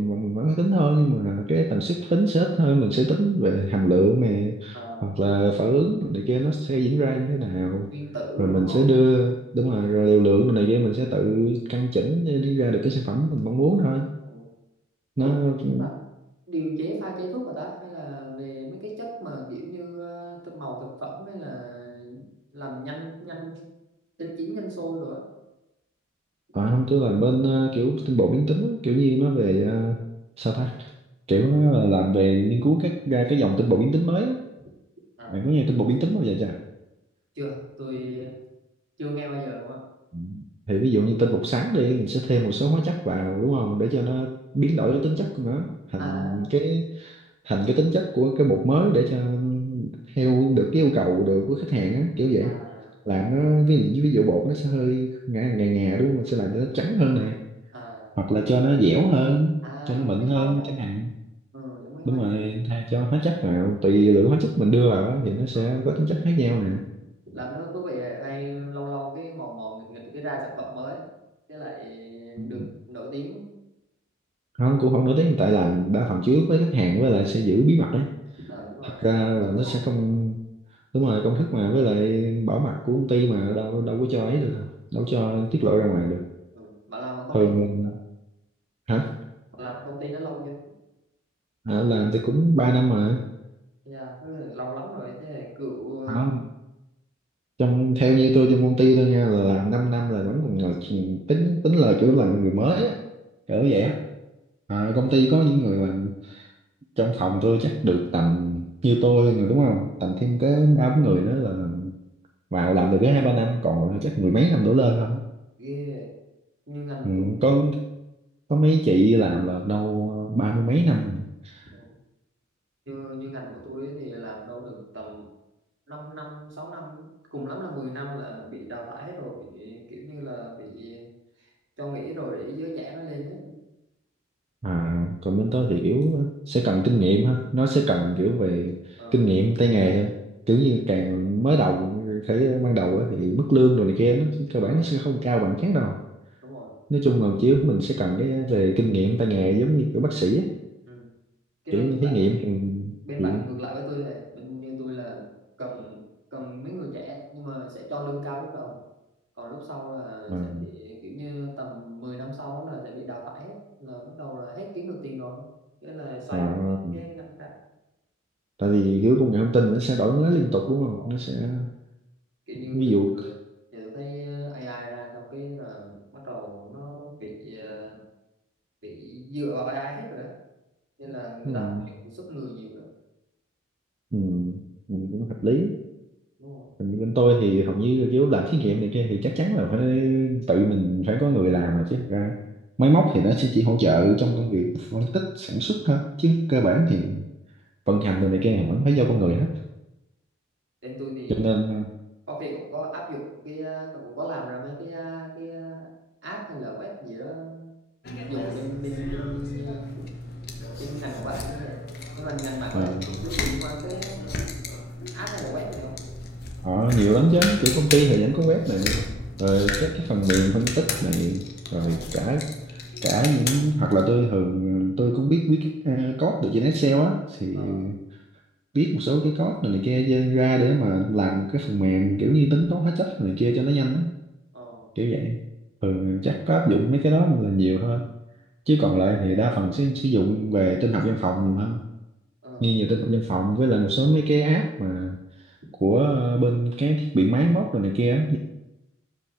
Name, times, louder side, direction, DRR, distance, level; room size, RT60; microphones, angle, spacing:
voice 1, 0.0-7.9 8.4-14.1 15.2-15.9 26.5-30.0 30.4-30.9 31.3-34.4 35.3-36.6 40.1-47.2 47.4-52.5 53.1-57.4 58.2-59.6 59.9-61.1 62.1-66.8 72.4-72.7 74.6-78.1 78.8-80.4 80.9-84.7 84.9-86.2 87.3-87.9 88.9-89.1 91.7-93.2 96.1-96.4 97.6-103.0 103.5-104.0 104.7-106.5 107.0-111.9 112.5-115.2 117.0-117.8 118.5-121.7 134.6-140.1 140.5-146.0 146.9-150.5 151.7-153.4 160.3-160.7 166.3-167.0 168.6-171.7 172.7-173.1 181.4-181.8 184.1-184.6 184.9-185.7 186.8-192.4 192.8-197.3 197.9-199.5 201.4-201.9 212.7-213.1 216.6-219.1 219.4-221.4 221.7-228.0 228.7-234.1 235.0-235.4 235.8-238.1 238.7-241.8 242.6-245.2 245.8-248.4, right 2 dB, 30° right, 2 dB, 0.5 m, -22 dB
voice 2, 4.7-5.1 7.9-8.8 14.3-14.5 15.2-15.3 15.8-16.0 16.5-23.6 24.2-25.2 35.2-35.5 37.4-38.4 39.0-39.8 45.8-46.5 52.4-52.9 57.7-58.2 59.6-60.7 61.5-62.2 65.5-65.8 67.3-71.0 71.5-73.5 78.5-79.8 84.1-84.3 86.5-87.5 89.6-90.7 93.8-96.3 100.7-101.0 103.6-103.9 115.6-116.1 116.7-117.2 121.7-121.9 122.9-125.3 125.9-131.1 131.4-131.5 131.8-133.6 139.0-139.3 144.6-144.8 146.4-146.7 150.9-151.1 151.6-152.1 153.0-155.3 155.6-156.0 156.3-158.8 159.4-165.6 165.8-166.5 166.9-167.5 171.0-171.1 172.5-173.3 173.7-178.0 178.8-180.3 181.0-182.9 186.4-186.7 200.8-201.5 202.3-205.9 206.2-207.7 208.2-210.1 210.8-211.8 212.2-212.9 213.2-214.4 215.1-216.0 219.4-219.6 221.8-222.0 227.5-227.8 234.5-234.9 242.4-242.7, right 1 dB, 60° right, -2 dB, 2.3 m, -35 dB
sound 1, 208.0-224.1, left 3 dB, 50° left, 1.0 m, -32 dB
12.5 x 5.0 x 3.5 m, 0.93 s
head